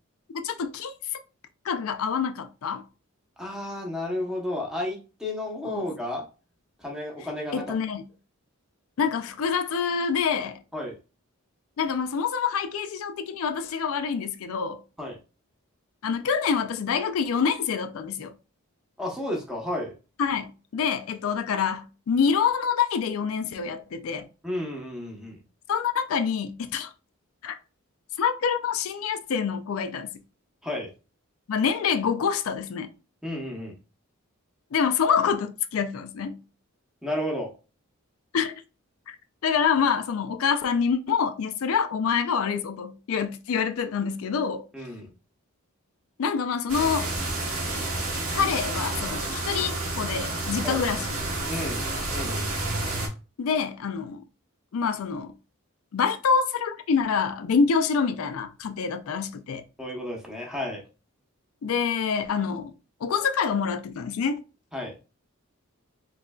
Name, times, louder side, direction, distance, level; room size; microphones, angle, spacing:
voice 1, 0.4-0.9 1.6-2.8 5.6-5.9 7.5-8.0 9.0-10.6 11.8-14.8 16.0-18.3 20.2-24.3 25.7-26.9 27.4-27.6 28.2-30.1 31.5-32.9 34.7-36.4 38.3-38.5 39.1-39.2 39.4-44.7 46.2-47.1 48.3-51.1 51.6-51.7 53.4-54.2 54.7-55.3 55.9-59.6 61.6-62.7 63.0-64.4, left 6 dB, 70° left, 0.4 m, -26 dB
voice 2, 3.4-6.2 6.8-7.6 10.7-11.0 15.0-15.2 19.0-19.9 24.4-25.4 30.6-30.9 33.2-33.7 37.0-37.5 44.7-45.1 50.6-50.8 51.5-51.8 52.1-52.6 59.8-60.8 64.7-64.9, left 1 dB, 5° right, 0.9 m, -32 dB
sound 1, 46.7-53.1, right 2 dB, 85° right, 1.2 m, -30 dB
3.7 x 3.2 x 2.3 m
head